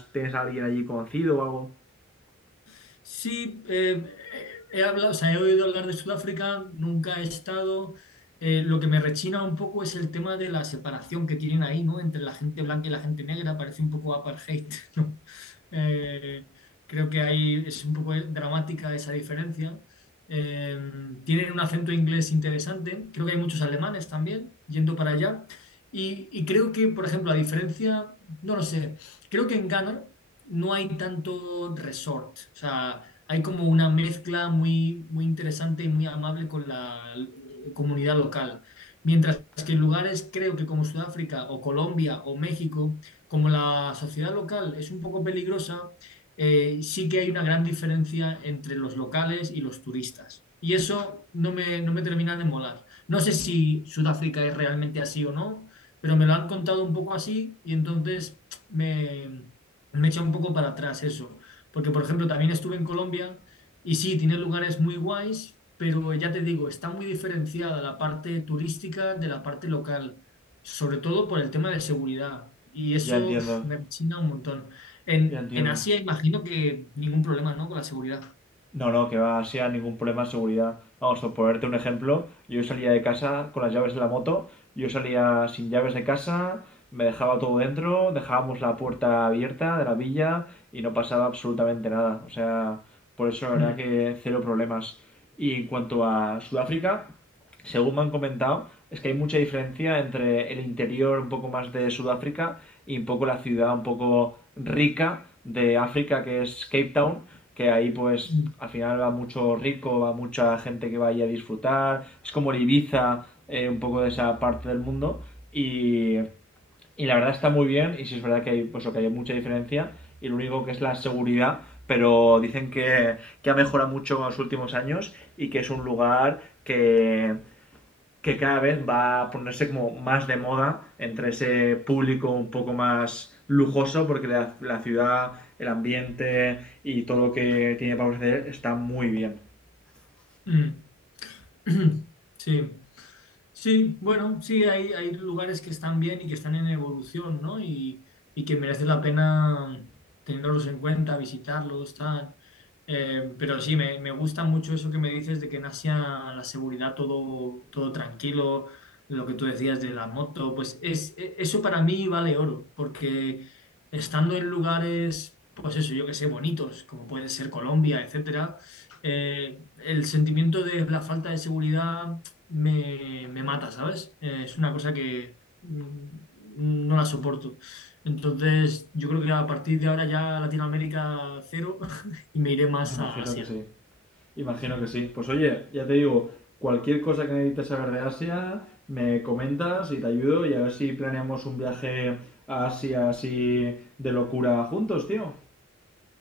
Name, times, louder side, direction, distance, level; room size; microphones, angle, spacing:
voice 1, 0.0-1.7 73.0-73.6 75.3-75.8 78.7-86.6 86.9-92.8 93.2-95.0 95.4-97.1 97.6-107.2 107.6-108.3 108.7-115.2 115.5-116.3 117.0-120.0 120.2-127.4 128.2-139.4 182.9-183.7 184.4-195.4, left 1 dB, 5° left, 0.6 m, -25 dB
voice 2, 2.7-8.0 8.4-16.4 16.9-19.8 20.3-30.1 30.4-58.3 58.7-59.5 59.9-63.4 63.8-65.5 65.8-70.2 70.6-78.3 93.5-93.8 108.3-108.5 140.5-140.8 141.2-142.1 142.4-143.2 143.6-148.0 148.4-149.9 150.3-152.3 152.9-163.5 163.9-165.3 165.6-172.2 172.5-175.3 175.6-183.5 184.6-184.9, left 2 dB, 80° left, 0.7 m, -27 dB
5.4 x 2.4 x 2.2 m
head